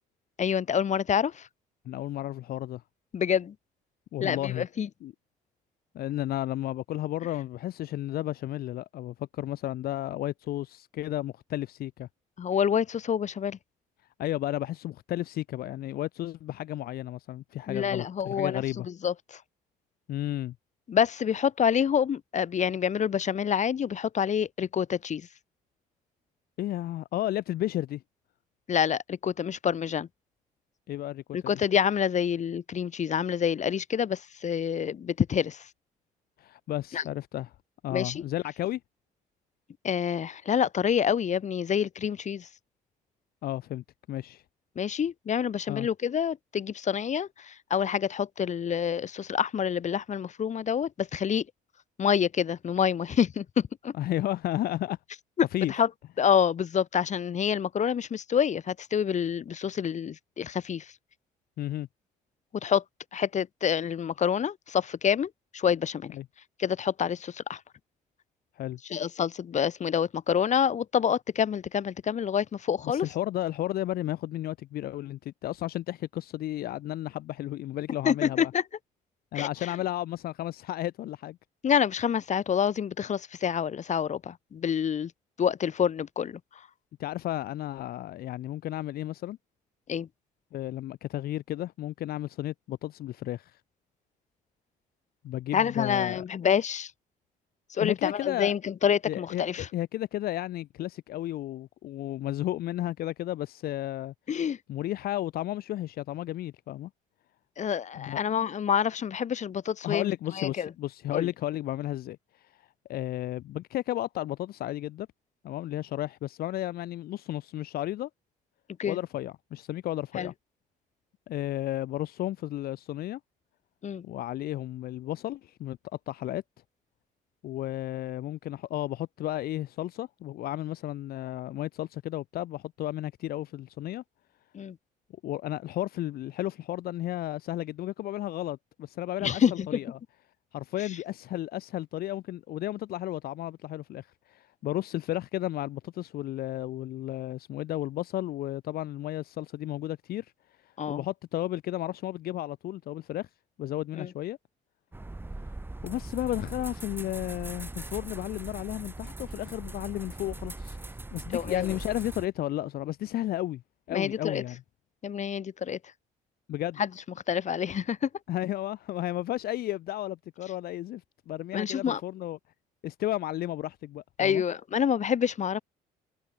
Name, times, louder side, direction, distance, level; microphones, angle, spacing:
voice 1, 0.4-1.5 3.1-3.5 4.2-4.9 12.4-13.6 17.7-19.4 20.9-25.3 28.7-30.1 31.3-35.7 36.9-37.0 37.9-38.2 39.8-42.5 44.7-51.4 52.0-53.9 55.4-55.9 56.2-60.9 62.6-62.8 63.1-66.1 66.6-67.6 68.9-73.1 78.0-78.6 79.3-79.7 81.6-85.1 85.4-86.4 89.9-90.1 95.5-96.9 97.7-99.7 104.3-104.6 107.6-110.7 111.1-111.3 118.8-119.0 120.1-120.3 123.8-124.0 134.5-134.8 139.2-139.7 150.8-151.0 153.9-154.1 161.3-161.8 163.9-164.4 165.0-165.8 166.8-166.9 167.3-168.1 171.5-172.0 174.2-175.6, left 8 dB, 45° left, 3.3 m, -27 dB
voice 2, 1.9-2.8 4.1-4.7 5.0-5.1 5.9-12.1 14.2-18.9 20.1-20.5 26.6-28.0 30.9-31.2 36.4-37.5 37.8-38.8 43.4-44.4 45.7-45.9 53.9-55.0 55.5-55.7 61.6-61.9 66.1-66.3 68.6-68.8 72.8-78.5 79.3-81.4 87.0-89.4 90.5-93.6 95.2-96.2 97.8-98.5 99.1-99.5 99.7-104.1 104.7-106.9 107.9-108.2 109.8-112.5 112.9-115.1 115.4-118.1 118.8-120.3 121.3-123.2 124.0-125.8 126.1-126.4 127.4-134.0 135.2-139.9 140.5-150.3 150.9-153.3 153.6-154.4 155.8-163.6 163.9-164.6 166.5-166.8 168.3-172.4 172.8-174.4, left 14 dB, 70° left, 1.9 m, -33 dB
sound 1, 154.9-162.3, right 2 dB, 15° right, 6.4 m, -40 dB
supercardioid pair, 85°, 16 cm